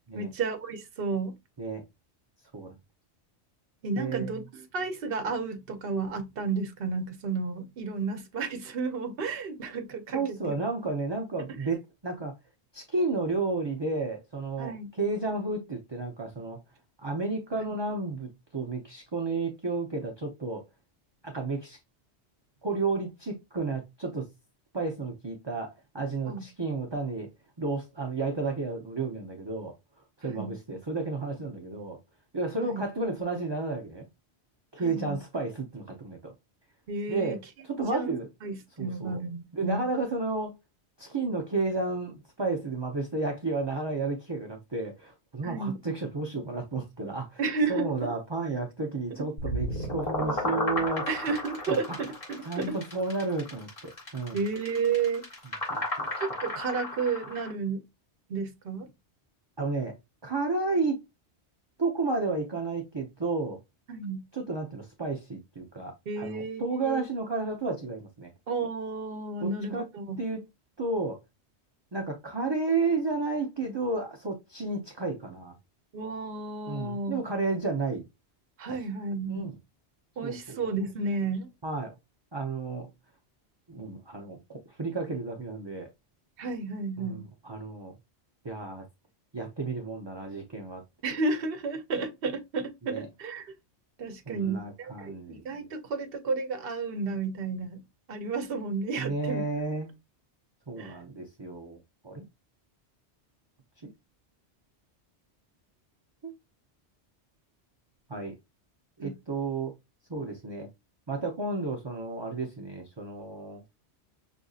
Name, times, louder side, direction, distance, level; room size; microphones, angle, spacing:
voice 1, 0.1-1.4 3.8-10.6 14.6-14.9 17.6-17.7 26.3-26.5 30.3-30.6 32.6-32.8 34.8-35.2 36.9-37.4 37.8-38.1 38.4-39.9 45.4-45.8 47.4-48.1 50.2-52.7 54.3-55.2 56.2-57.8 58.3-58.9 63.9-64.2 66.1-67.0 68.5-70.2 75.9-77.2 78.6-79.5 80.2-81.5 86.4-87.3 91.0-93.5 94.0-97.8 98.1-99.5 100.8-101.0 109.0-109.2, right 4 dB, 60° right, 1.0 m, -32 dB
voice 2, 4.0-4.3 10.1-12.3 12.7-16.6 17.0-20.6 21.2-21.8 22.6-24.3 24.7-27.3 27.6-29.7 30.2-32.0 32.3-34.1 34.7-36.3 37.1-37.4 37.6-38.3 38.8-39.2 39.5-40.6 41.0-47.4 47.7-51.1 51.7-52.0 52.4-54.4 55.7-56.1 59.6-60.0 60.2-61.0 61.8-63.6 64.3-68.3 69.4-69.9 70.2-70.4 70.8-71.2 71.9-75.5 76.7-78.0 78.7-78.8 79.3-79.6 80.2-80.6 81.6-81.9 82.3-82.9 83.7-85.9 87.0-87.9 88.4-88.8 89.3-90.8 92.8-93.1 94.3-95.6 99.0-99.9 100.7-101.8 102.0-102.2 103.8-103.9 106.2-106.3 108.1-108.4 109.0-109.7 110.1-110.7 111.1-113.6, right 3 dB, 30° right, 0.6 m, -32 dB
sound 1, 49.4-57.5, left 1 dB, 55° left, 2.3 m, -34 dB
6.1 x 2.6 x 2.4 m
omnidirectional pair, 1.1 m